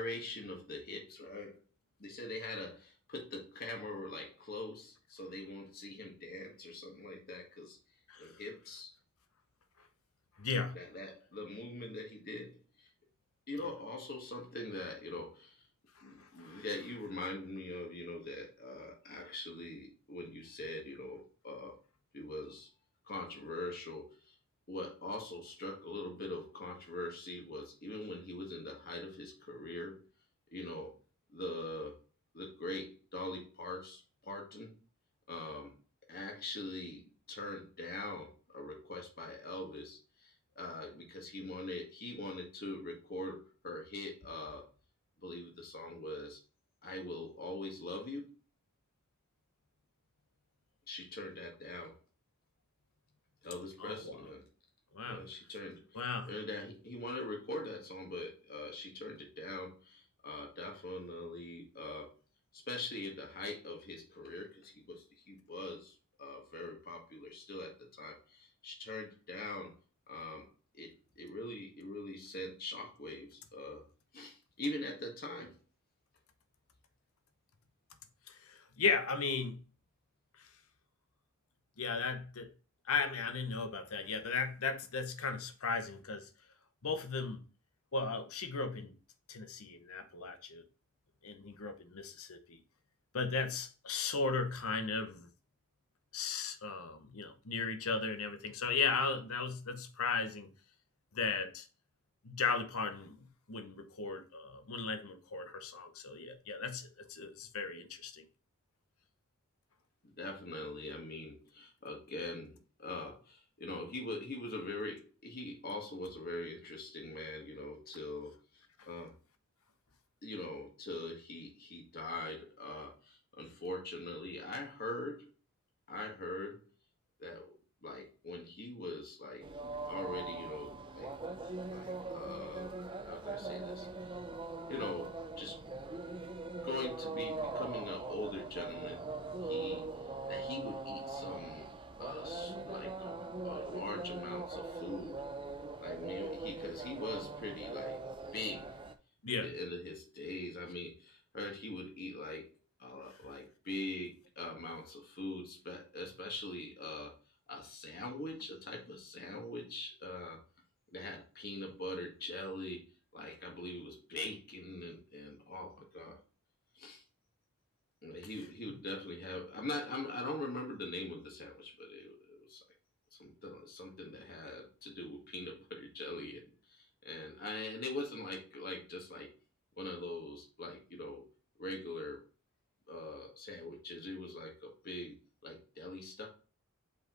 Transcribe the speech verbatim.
of the hips, right? They said they had to put the camera like close so they won't see him dance or something like that because the hips. Yeah. That, that the movement that he did. You know, also something that, you know, that you reminded me of, you know, that uh, actually when you said, you know, uh, it was controversial, what also struck a little bit of controversy was even when he was in the height of his career, you know, the the great Dolly Parton um, actually turned down a request by Elvis uh, because he wanted he wanted to record her hit. Uh, I believe the song was "I Will Always Love You." She turned that down. Elvis Presley. Oh, wow. Wow. Uh, she turned wow. And that he wanted to record that song, but uh, she turned it down. Uh, definitely, uh, especially in the height of his career, because he was he was uh, very popular still at the time. She turned it down. Um, it it really it really sent shockwaves, uh, even at the time. Yeah, I mean, yeah, that. that I mean, I didn't know about that. Yeah, but that that's that's kind of surprising because both of them. Well, uh, she grew up in Tennessee in Appalachia, and he grew up in Mississippi. But that's sort of kind of um, you know, near each other and everything. So yeah, I, that was that's surprising that Dolly Parton wouldn't record, uh, wouldn't let him record her song. So yeah, yeah, that's that's it's very interesting. Definitely. I mean, again. Uh, you know, he was he was a very he also was a very interesting man. You know, till uh, you know till he he died. Uh, unfortunately, I heard I heard that like when he was like already you know like, uh, how can I say this? You know, just going to be becoming an older gentleman. He that he would eat some. Uh, like uh, large amounts of food, like maybe he, because he was pretty like big. Yeah. At the end of his days, I mean, heard he would eat like uh, like big amounts of food, spe- especially uh, a sandwich, a type of sandwich uh, that had peanut butter jelly, like I believe it was bacon and, and oh my god. He he would definitely have. I'm not. I'm. I don't remember the name of the sandwich, but it, it was like something something that had to do with peanut butter jelly and and I and it wasn't like like just like one of those like you know regular uh, sandwiches. It was like a big like deli stuff.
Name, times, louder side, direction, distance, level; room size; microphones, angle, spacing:
voice 1, 0.0-1.6 2.0-7.8 8.2-8.9 10.7-12.9 13.5-15.6 16.0-21.8 22.1-22.7 23.0-24.4 24.7-30.0 30.5-30.9 31.3-32.0 32.3-34.8 35.3-35.7 36.1-44.7 45.2-46.4 46.8-48.4 50.9-52.0 53.4-54.4 55.1-62.1 62.5-69.7 70.1-73.9 74.1-75.6 110.2-119.1 120.2-125.3 125.9-126.6 127.2-127.5 127.8-129.4 129.8-131.1 131.4-132.8 133.0-134.2 134.7-135.6 136.6-139.0 139.4-145.3 145.8-148.0 148.3-148.7 149.3-152.5 152.8-157.2 157.5-160.4 160.9-162.8 163.1-166.2 166.7-167.0 168.0-172.6 173.2-179.3 179.8-181.2 181.6-182.2 182.9-185.2 185.4-186.3, left 2 dB, 40° left, 1.8 m, -43 dB
voice 2, 10.4-10.8 16.2-16.6 53.8-54.1 54.9-55.2 55.9-56.3 78.3-79.6 81.8-82.5 82.9-86.3 86.8-87.4 87.9-88.9 89.3-90.6 91.2-92.6 93.1-95.3 96.1-100.5 101.1-101.7 102.2-103.2 103.5-108.3 118.8-118.9 149.2-149.5, left 4 dB, 75° left, 0.9 m, -36 dB
sound 1, 129.4-148.9, right 3 dB, 20° right, 0.5 m, -42 dB
5.3 x 4.7 x 3.9 m
head